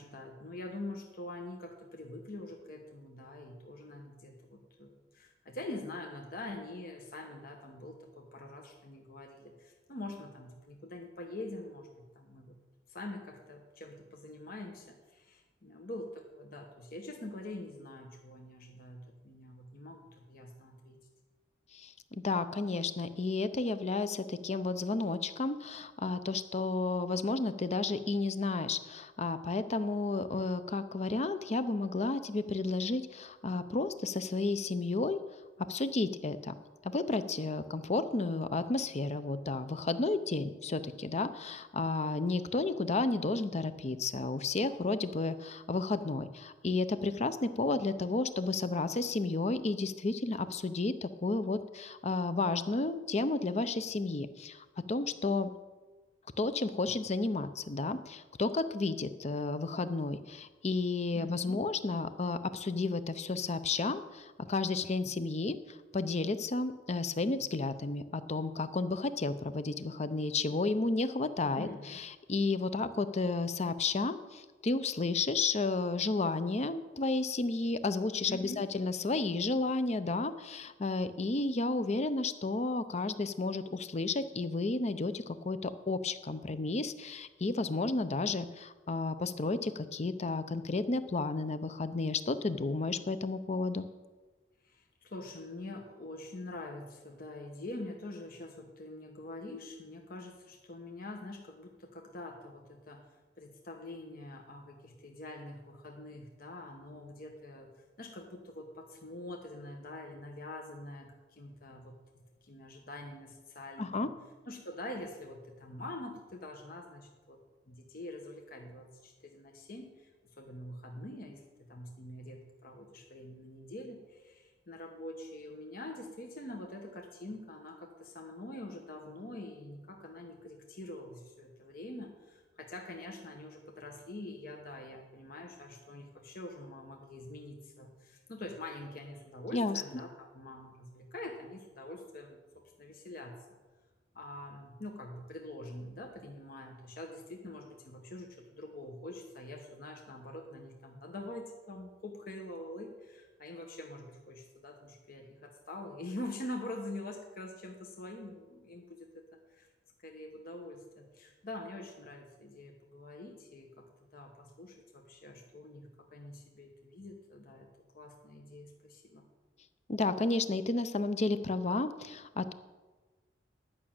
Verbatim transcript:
Ну, я думаю, что они как-то привыкли уже к этому, да, и тоже, наверно, где-то вот, э Хотя не знаю, иногда они сами, да, там был такой пару раз, что они говорили: "Ну, может, мы там типа никуда не поедем, может быть, там мы вот сами как-то чем-то позанимаемся". Э, было такое, да. То есть я, честно говоря, и не знаю, чего они ожидают от меня. Вот не могу так ясно ответить. Да, конечно, и это является таким вот звоночком, а, то, что, возможно, ты даже и не знаешь. А, поэтому, э, как вариант, я бы могла тебе предложить, а, просто со своей семьей обсудить это. Выбрать, э, комфортную атмосферу. Вот да, выходной день всё-таки, да, а, никто никуда не должен торопиться. У всех вроде бы выходной. И это прекрасный повод для того, чтобы собраться с семьей и действительно обсудить такую вот, а, важную тему для вашей семьи. О том, что кто чем хочет заниматься, да, кто как видит, э, выходной. И, Мгм. возможно, а, обсудив это всё сообща, а, каждый член семьи поделится, э, своими взглядами о том, как он бы хотел проводить выходные, чего ему не хватает. Мгм. И вот так вот, э, сообща ты услышишь, э, желания твоей семьи, озвучишь Мгм. обязательно свои желания, да. Э, и я уверена, что каждый сможет услышать, и вы найдете какой-то общий компромисс. И, возможно, даже, а, построите какие-то конкретные планы на выходные. Что ты думаешь по этому поводу? Слушай, мне очень нравится, да, идея. Мне тоже щас вот ты мне говоришь, мне кажется, что у меня, знаешь, как будто когда-то вот это представление о каких-то идеальных выходных, да, оно где-то, знаешь, как будто вот подсмотренное, да, или навязанное каким-то вот такими ожиданиями Ага. социальными. Ну что, да, если вот ты там мама, то ты должна, значит, вот детей развлекать двадцать четыре на семь, особенно в выходные, а если ты там с ними редко проводишь время на неделе, на рабочей. У меня действительно вот эта картинка, она как-то со мной уже давно, и никак она не корректировалась всё это время. Хотя, конечно, они уже подросли, и я, да, я понимаю щас, что у них вообще уже мо могли измениться. Ну, то есть маленькие, они с удовольствием, Ясно. да, там мама развлекает, они с удовольствием, собственно, веселятся. Ам, ну, как бы предложенное, да, принимают. А щас действительно, может быть, им вообще уже чё-то другого хочется, а я всё, знаешь, наоборот, на них там: "А давайте там хоп хей ла-ла-лей". А им вообще, может быть, хочется, да, там, чтоб я от них отстала и вообще, наоборот, занялась как раз чем-то своим. Им будет это скорее в удовольствие. Да, мне очень нравится идея поговорить и как-то, да, послушать вообще, что у них, как они себе это видят. Да, это классная идея, спасибо. Да, конечно, и ты на самом деле права. От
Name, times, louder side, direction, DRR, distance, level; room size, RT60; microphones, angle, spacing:
voice 1, 0.0-12.5 12.9-21.0 61.1-61.6 71.6-72.0 78.3-78.7 94.6-103.0 103.4-107.7 108.0-114.1 114.5-117.4 117.7-120.1 120.4-143.3 144.1-159.2 159.5-159.7 160.0-169.2, left 1 dB, 55° left, 2 dB, 1.1 m, -45 dB
voice 2, 21.7-35.2 35.6-36.5 36.8-55.5 56.4-93.9 113.8-114.1 139.5-139.8 169.9-172.5, left 3 dB, 40° left, 12 dB, 0.6 m, -32 dB
11.0 x 6.1 x 8.7 m, 1.3 s
head